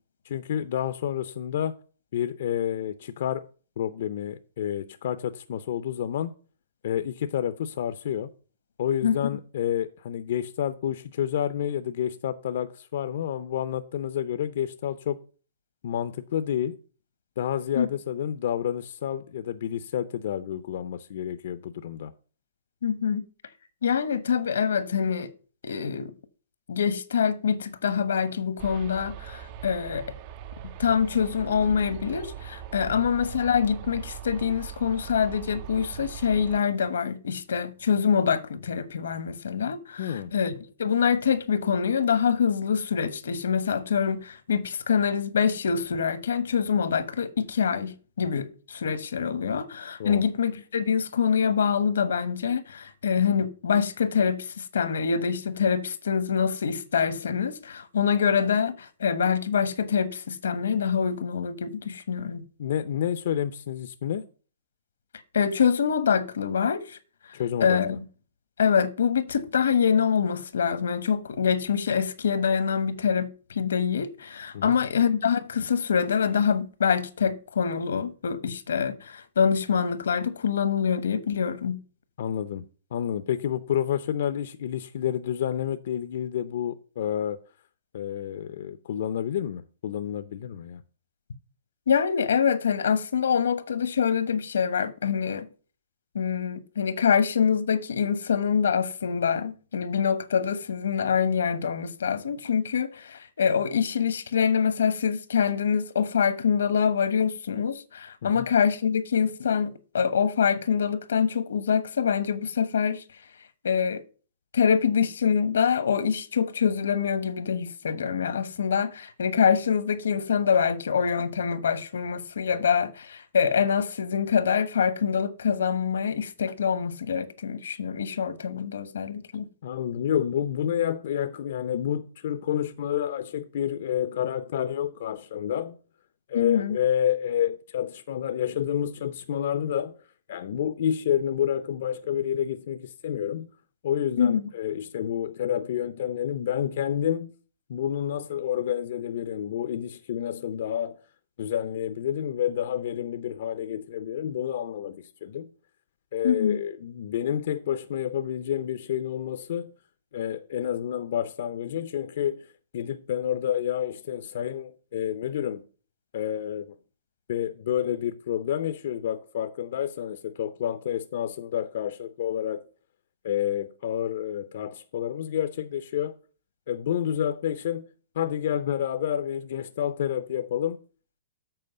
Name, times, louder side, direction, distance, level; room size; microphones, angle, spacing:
voice 1, 0.2-1.7 2.1-3.4 3.8-6.3 6.8-8.3 8.8-15.2 15.8-16.7 17.4-22.1 32.9-33.1 40.0-40.3 50.0-50.2 62.6-64.2 67.3-67.8 74.5-74.8 82.2-82.6 82.9-87.4 87.9-90.8 108.2-108.5 129.6-135.8 136.3-140.0 140.3-143.5 143.8-147.3 147.7-151.0 151.4-155.5 156.1-159.7 160.1-165.6 166.1-166.7 167.3-172.6 173.2-176.2 176.7-177.9 178.2-180.8, left 10 dB, 55° left, 0.5 m, -29 dB
voice 2, 22.8-23.2 23.8-25.3 25.6-26.1 26.7-30.1 30.8-62.4 65.3-67.0 67.3-68.0 68.6-81.8 91.9-95.5 96.1-113.0 113.6-114.0 114.5-129.5 136.3-136.8 144.2-144.4 156.2-156.6, left 7 dB, 85° left, 1.1 m, -25 dB
sound 1, 28.6-36.6, right 10 dB, 35° right, 0.5 m, -41 dB
7.7 x 4.4 x 6.6 m
hypercardioid pair, 160°, 0 cm